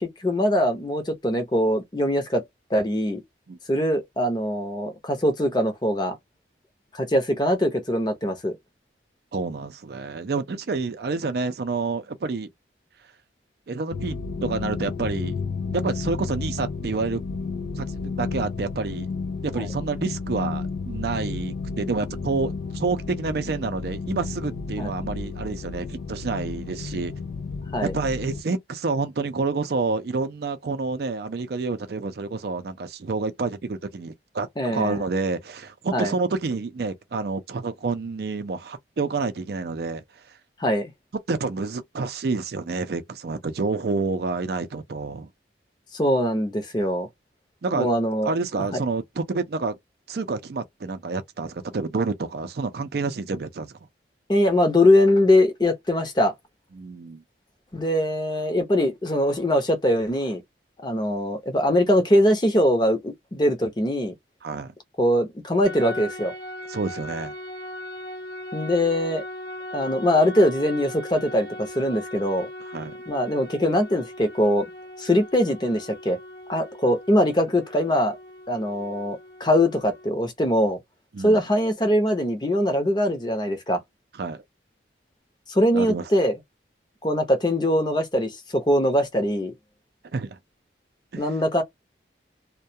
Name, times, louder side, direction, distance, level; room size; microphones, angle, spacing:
voice 1, 0.0-2.4 2.7-3.2 3.7-6.2 6.9-8.5 19.5-19.7 24.8-24.9 27.7-27.9 34.6-35.0 35.9-36.1 40.6-40.9 45.9-47.1 47.7-48.3 48.7-48.8 54.3-56.3 57.7-60.4 60.8-64.1 65.0-66.3 68.5-69.2 69.7-72.5 73.1-74.7 75.0-76.2 76.5-78.2 78.5-80.8 81.2-83.8 85.5-86.4 87.0-89.5 91.2-91.6, left 1 dB, 25° left, 0.6 m, -22 dB
voice 2, 9.3-12.5 13.7-15.4 15.7-17.2 17.8-19.1 19.4-27.1 27.8-40.0 41.3-45.3 47.6-47.9 48.2-49.8 50.1-53.7 56.7-57.2 64.4-64.7 66.7-67.3 72.7-73.0 81.1-81.4 84.2-84.4 85.7-86.0 90.1-90.4 91.1-91.2, right 4 dB, 60° right, 0.4 m, -28 dB
sound 1, 13.9-28.4, left 4 dB, 90° left, 0.3 m, -32 dB
sound 2, 65.6-80.1, left 1 dB, 60° left, 0.8 m, -39 dB
2.3 x 2.1 x 2.7 m
head